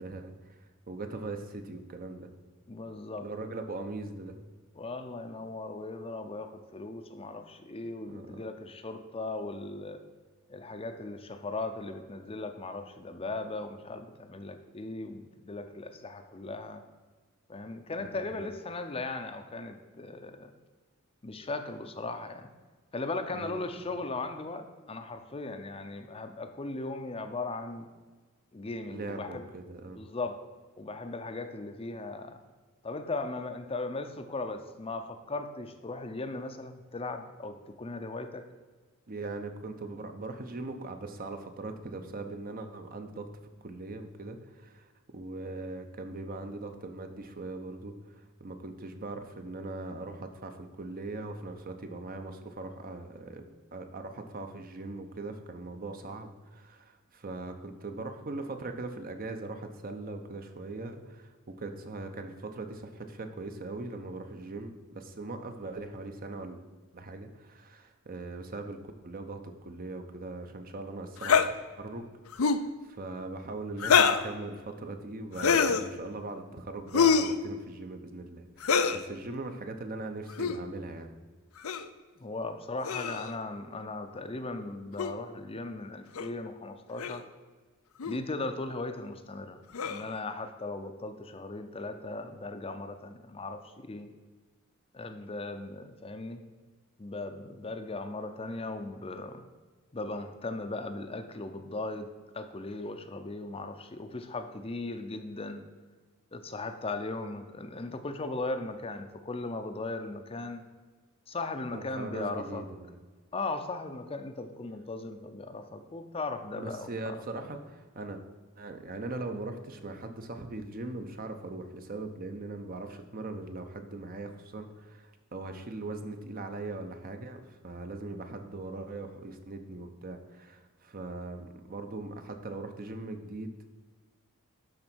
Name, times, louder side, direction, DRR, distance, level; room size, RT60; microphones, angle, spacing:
voice 1, 0.0-2.3 3.2-4.4 8.1-8.4 18.0-18.5 23.3-23.6 28.9-30.0 39.1-43.3 43.6-44.9 45.1-66.6 66.9-72.1 72.3-81.1 111.7-113.0 116.5-118.2 118.6-133.5, right 2 dB, 45° right, 6 dB, 0.8 m, -40 dB
voice 2, 2.7-3.2 4.7-10.0 10.5-16.8 17.5-20.5 21.2-22.5 22.9-27.8 28.5-29.4 29.9-30.4 30.8-32.4 32.8-38.4 82.2-87.3 88.1-94.1 94.9-96.4 97.0-99.4 99.9-102.1 102.3-105.6 106.3-110.6 111.3-112.6 113.3-116.9 117.4-117.5, left 2 dB, 25° left, 7 dB, 0.6 m, -38 dB
sound 1, 71.2-71.5 72.3-72.7 73.8-74.3 75.4-75.8 76.9-77.4 78.6-79.0 80.3-80.6 81.6-81.9 82.8-83.3 85.0-85.1 86.2-86.3 87.0-87.2 88.0-88.2 89.7-90.1, left 6 dB, 80° left, 0.5 m, -25 dB
11.5 x 3.9 x 6.1 m, 1.3 s
head